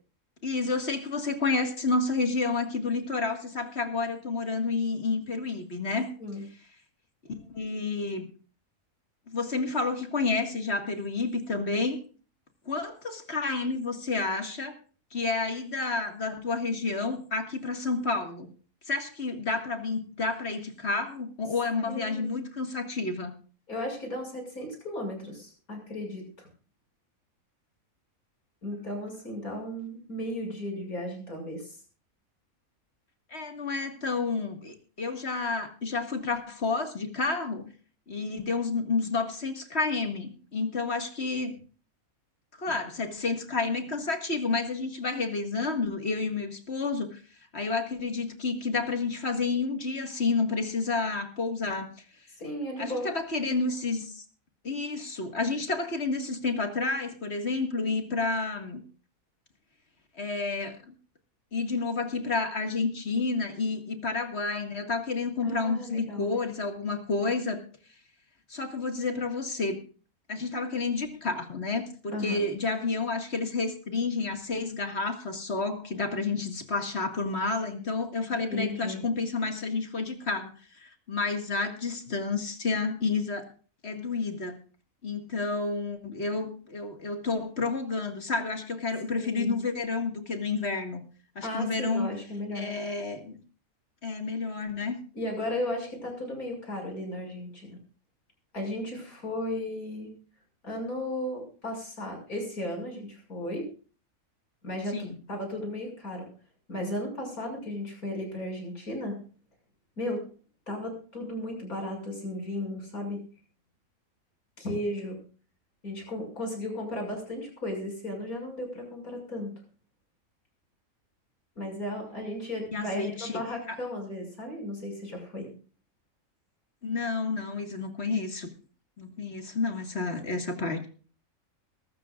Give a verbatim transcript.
Isa, eu sei que você conhece nossa região aqui do litoral, você sabe que agora eu estou morando em, em Peruíbe, né? Sim. E você me falou que conhece já Peruíbe também. Quantos km você acha que é aí da, da tua região aqui para São Paulo? Você acha que dá para vir, dá para ir de carro? Ou é uma viagem Sim. muito cansativa? Eu acho que dá uns setecentos quilômetros, acredito. Então, assim, dá um meio dia de viagem, talvez. É, não é tão. Eu já, já fui para Foz de carro e deu uns, uns novecentos km. Então, acho que, claro, setecentos km é cansativo, mas a gente vai revezando, eu e o meu esposo. Aí eu acredito que, que dá para a gente fazer em um dia assim, não precisa pousar. Sim, é de A gente boa. estava querendo esses. Isso, a gente estava querendo esses tempos atrás, por exemplo, ir para ir de novo aqui para Argentina e, e Paraguai, né? Eu estava querendo comprar Ah, uns legal. licores, alguma coisa. Só que eu vou dizer para você, a gente estava querendo de carro, né? Porque Aham. de avião acho que eles restringem a seis garrafas só, que dá para a gente despachar por mala. Então eu falei para ele que eu acho que Entendi. compensa mais se a gente for de carro. Mas a distância, Isa, é doída. Então eu, eu, eu tô prorrogando, sabe? Eu acho que eu quero, eu prefiro ir no Sim. verão do que no inverno. Acho que Ah, no sim, eu verão acho que é melhor. é, é melhor, né? E agora eu acho que tá tudo meio caro ali na Argentina. A gente foi ano passado. Esse ano a gente foi, mas já tu- Sim. tava tudo meio caro. Mas ano passado que a gente foi ali pra Argentina, meu, tava tudo muito barato, assim, vinho, sabe? Queijo. A gente co- conseguiu comprar bastante coisa. Esse ano já não deu pra comprar tanto. Mas é, a gente E vai ali no azeite? barracão às vezes, sabe? Não sei se já foi. Não, não, Isa, não conheço. Não conheço, não, essa, essa parte.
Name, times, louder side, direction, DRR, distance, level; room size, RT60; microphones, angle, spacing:
voice 1, 0.4-6.1 7.5-8.3 9.3-12.0 12.7-14.7 15.1-18.5 18.9-23.3 33.3-37.7 38.1-41.6 42.6-47.2 47.5-51.9 52.8-54.2 54.6-58.8 60.2-60.8 61.5-67.6 68.5-69.8 70.3-83.5 83.8-84.6 85.0-91.0 91.4-92.1 92.5-93.4 94.0-95.0 104.9-105.2 114.8-114.9 122.7-123.4 123.7-123.8 126.8-128.5 129.0-130.9, left 3 dB, 45° left, 5 dB, 2.3 m, -30 dB
voice 2, 21.9-22.4 23.7-26.5 28.6-31.8 52.4-53.1 65.4-66.3 72.1-72.4 78.3-79.0 89.1-89.6 91.4-92.7 95.1-97.8 98.5-100.1 100.6-103.7 104.6-106.3 106.7-109.2 110.0-110.3 110.7-113.2 114.6-115.2 115.8-119.5 121.6-125.5, left 1 dB, 85° left, 2 dB, 7.0 m, -35 dB
22.5 x 13.0 x 2.5 m, 0.39 s
omnidirectional pair, 1.5 m